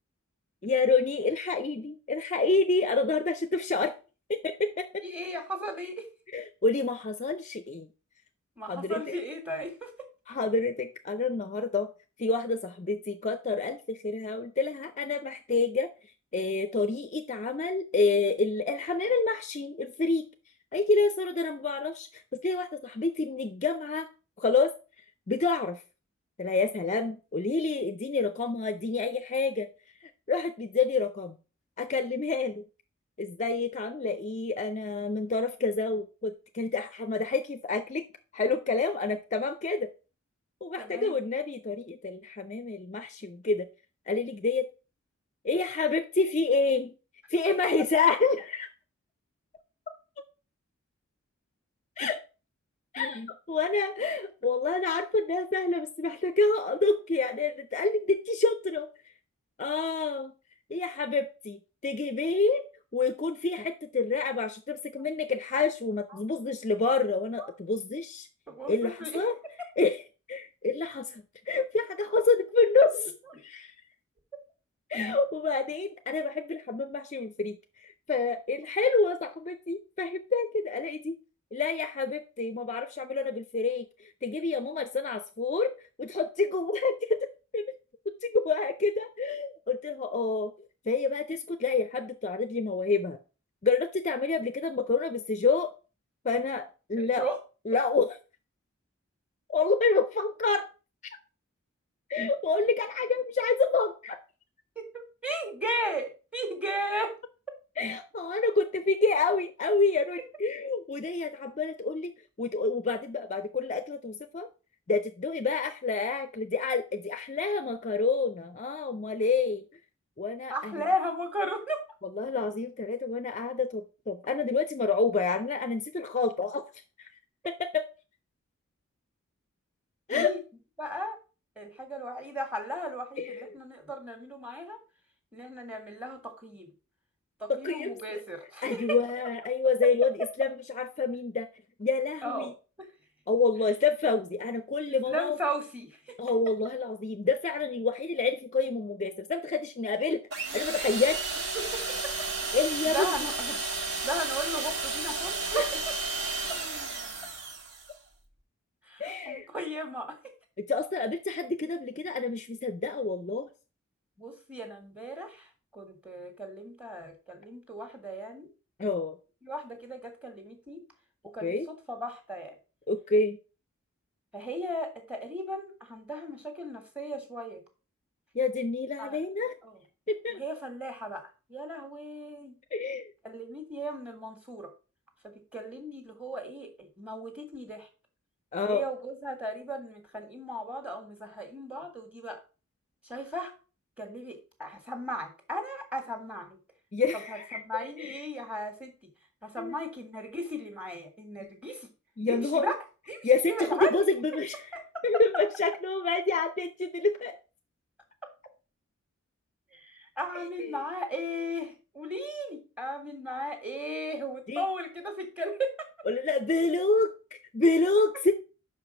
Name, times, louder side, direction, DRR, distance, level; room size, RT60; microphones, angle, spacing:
voice 1, 0.6-3.9 4.3-4.9 6.3-7.9 8.7-9.2 10.3-11.9 12.2-15.9 16.3-20.3 20.7-24.1 24.4-24.7 25.3-25.8 26.4-29.7 30.3-31.4 31.8-32.6 33.2-38.0 38.3-39.9 40.6-43.7 44.1-44.7 45.4-46.9 47.3-48.7 52.0-52.2 52.9-58.9 59.6-60.3 60.7-62.6 62.9-68.3 68.7-69.3 69.8-70.0 70.3-73.1 73.4-73.7 74.9-77.6 78.1-81.2 81.5-83.9 84.2-85.7 86.0-87.6 88.1-90.5 90.9-93.2 93.6-95.7 96.2-97.3 97.7-98.2 99.5-100.7 102.1-104.2 107.8-112.1 112.4-114.5 114.9-119.6 120.2-120.7 122.2-126.6 127.4-127.8 130.1-130.3 133.2-133.5 137.5-138.0 138.6-140.1 140.4-141.5 141.8-142.5 143.3-145.4 146.2-150.2 150.5-151.5 152.5-153.1 155.5-155.6 156.3-156.5 159.0-159.5 160.7-163.5 168.8-169.2 171.4-171.7 172.9-173.4 178.3-179.5 180.1-180.4 182.7-183.1 188.5-188.8 196.9-197.6 198.0-198.2 199.6-199.8 202.2-202.7 203.2-204.5 205.0-207.4 210.3-210.7 214.5-214.6 216.1-218.3, left 4 dB, 35° left, 9 dB, 0.4 m, -28 dB
voice 2, 5.0-6.0 8.6-9.9 40.8-41.2 47.4-47.6 67.4-67.5 68.5-69.3 97.0-97.4 104.7-107.1 120.5-121.8 130.1-130.4 130.8-131.2 131.6-134.8 135.3-136.7 137.4-139.0 142.2-142.5 144.9-146.1 151.5-152.3 152.8-153.6 154.0-155.9 156.5-156.6 158.8-160.2 164.2-168.5 169.4-170.8 171.3-172.6 174.3-177.6 179.0-179.2 179.6-179.8 180.3-181.2 181.5-182.6 183.2-184.7 185.5-187.9 188.7-192.4 193.0-193.5 194.0-196.6 197.1-198.9 199.4-201.9 202.3-202.8 203.1-204.0 204.7-204.8 209.7-215.9, equal, 5° right, 5 dB, 1.6 m, -36 dB
sound 1, 150.3-157.9, right 3 dB, 55° right, 1.5 m, -33 dB
5.8 x 4.9 x 5.9 m, 0.33 s
head